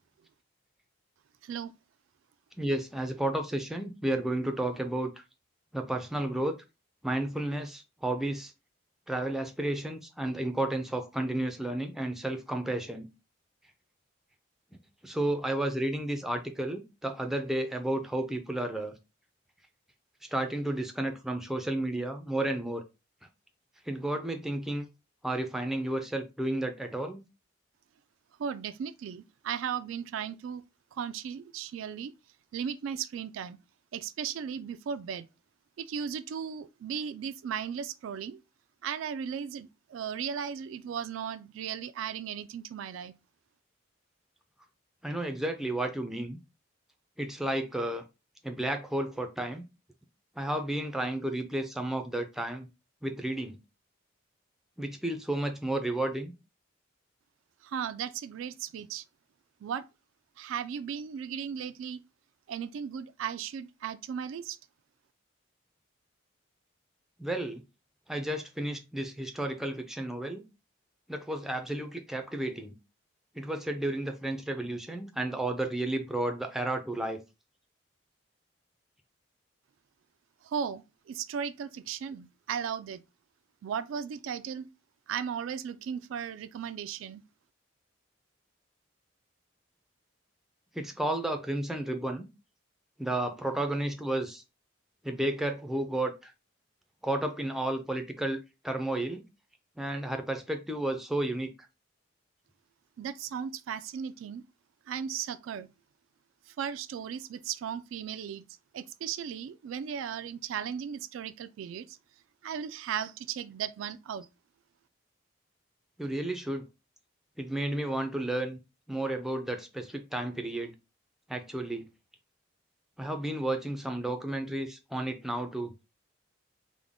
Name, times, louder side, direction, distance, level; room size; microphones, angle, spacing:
voice 1, 2.6-5.2 5.7-6.6 7.0-8.5 9.1-13.1 15.0-18.9 20.3-22.8 23.9-24.9 25.2-27.2 45.0-46.4 47.2-48.0 48.4-49.6 50.4-52.7 53.0-53.6 54.8-56.3 67.2-67.6 68.1-70.5 71.1-72.8 73.4-77.2 90.7-92.3 93.0-94.4 95.0-96.3 97.0-99.2 99.8-101.5 116.0-116.7 117.4-118.6 118.9-120.7 121.3-121.9 123.0-125.7, right 1 dB, ahead, 0.4 m, -32 dB
voice 2, 28.4-30.6 30.9-32.1 32.5-33.6 33.9-35.3 35.8-38.4 38.8-43.1 57.6-59.0 59.6-59.8 60.4-62.0 62.5-64.6 80.4-83.0 83.6-84.7 85.1-87.2 103.0-104.4 104.9-105.7 106.5-108.4 108.7-112.0 112.4-114.3, right 7 dB, 85° right, 0.3 m, -36 dB
3.6 x 2.1 x 3.5 m
head